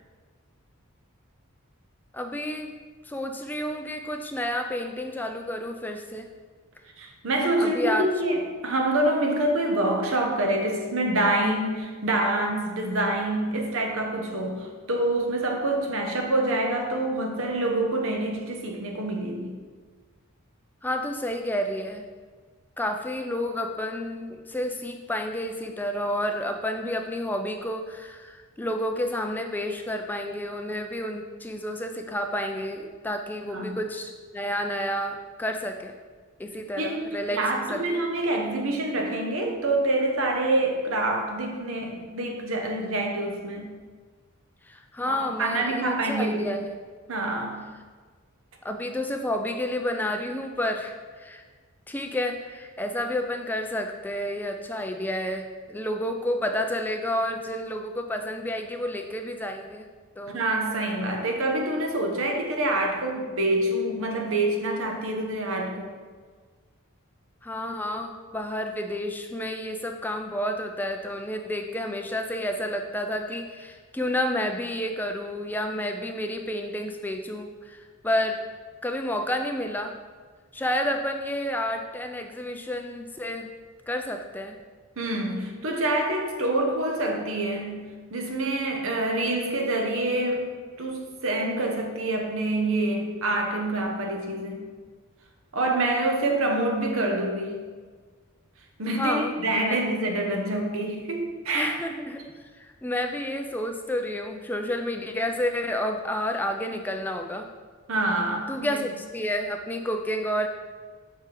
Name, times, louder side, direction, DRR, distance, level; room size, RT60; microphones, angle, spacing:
voice 1, 2.1-2.7 3.0-6.3 7.6-8.1 20.8-22.0 22.8-36.0 36.4-38.0 44.6-46.8 48.6-51.4 51.9-59.9 60.2-60.4 67.4-78.4 78.8-79.9 80.5-83.5 83.9-84.6 98.9-99.4 99.7-99.8 101.5-107.5 108.5-110.5, left 1 dB, 10° left, 4 dB, 0.3 m, -30 dB
voice 2, 7.0-19.6 33.5-33.7 36.8-43.7 45.1-46.5 47.1-47.6 60.3-65.9 85.0-87.8 88.1-90.5 90.8-94.7 95.5-97.6 98.8-101.7 107.9-108.8, right 1 dB, 65° right, 2 dB, 0.9 m, -26 dB
6.4 x 4.2 x 3.7 m, 1.5 s
head